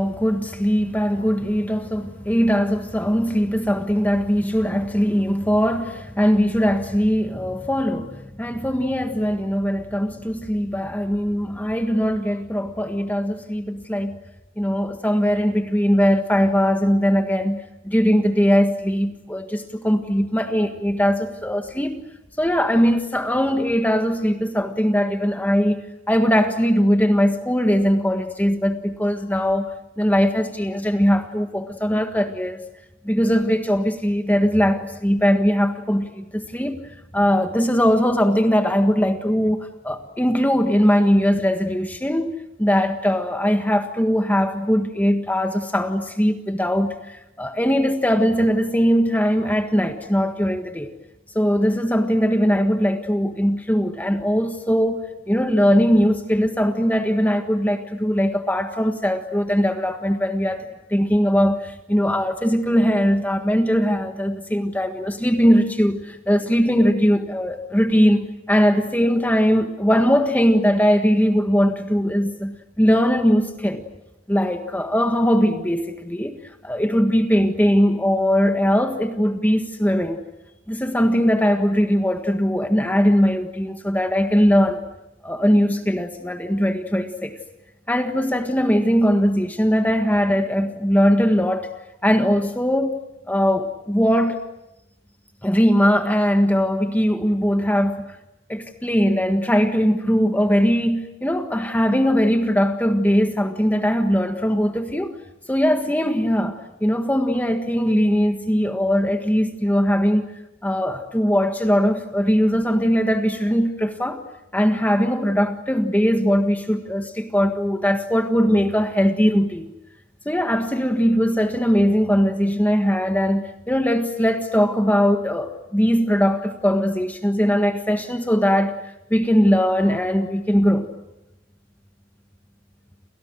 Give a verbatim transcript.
good sleep and good eight of eight hours of sound sleep is something that we should actually aim for, and we should actually uh, follow. And for me as well, you know, when it comes to sleep, I, I mean, I do not get proper eight hours of sleep. It's like, you know, somewhere in between, where five hours and then again during the day I sleep uh, just to complete my eight, eight hours of uh, sleep. So yeah, I mean, sound eight hours of sleep is something that even I I would actually do it in my school days and college days, but because now the life has changed and we have to focus on our careers, because of which obviously there is lack of sleep and we have to complete the sleep. Uh, this is also something that I would like to uh, include in my New Year's resolution, that uh, I have to have good eight hours of sound sleep without uh, any disturbance, and at the same time at night, not during the day. So this is something that even I would like to include. And also, you know, learning new skill is something that even I would like to do, like apart from self growth and development, when we are th- thinking about, you know, our physical health, our mental health, at the same time, you know, sleeping routine, uh, sleeping routine, uh, routine, and at the same time, one more thing that I really would want to do is learn a new skill, like uh, a hobby basically. Uh, it would be painting, or else it would be swimming. This is something that I would really want to do and add in my routine, so that I can learn uh, a new skill as well in twenty twenty-six. And it was such an amazing conversation that I had. I, I've learned a lot. And also, uh, what Rima and uh, Vicky, we both have explained and tried to improve a very, you know, having a very productive day is something that I have learned from both of you. So yeah, same here. You know, for me, I think leniency, or at least, you know, having uh, to watch a lot of uh, reels or something like that, we shouldn't prefer. And having a productive day is what we should uh, stick on to. That's what would make a healthy routine. So yeah, absolutely, it was such an amazing conversation I had. And you know, let's let's talk about uh, these productive conversations in our next session, so that we can learn and we can grow.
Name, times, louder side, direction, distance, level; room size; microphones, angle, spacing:
voice 1, 0.0-14.2 14.6-22.0 22.4-32.6 33.0-36.8 37.1-50.9 51.3-73.8 74.3-76.4 76.6-80.2 80.7-84.8 85.2-87.3 87.9-91.7 92.0-93.0 93.3-94.4 95.4-98.2 98.5-105.2 105.5-110.3 110.6-114.2 114.5-119.7 120.2-130.9, equal, 10° left, 1.5 m, -20 dB
29.5 x 29.0 x 6.4 m
head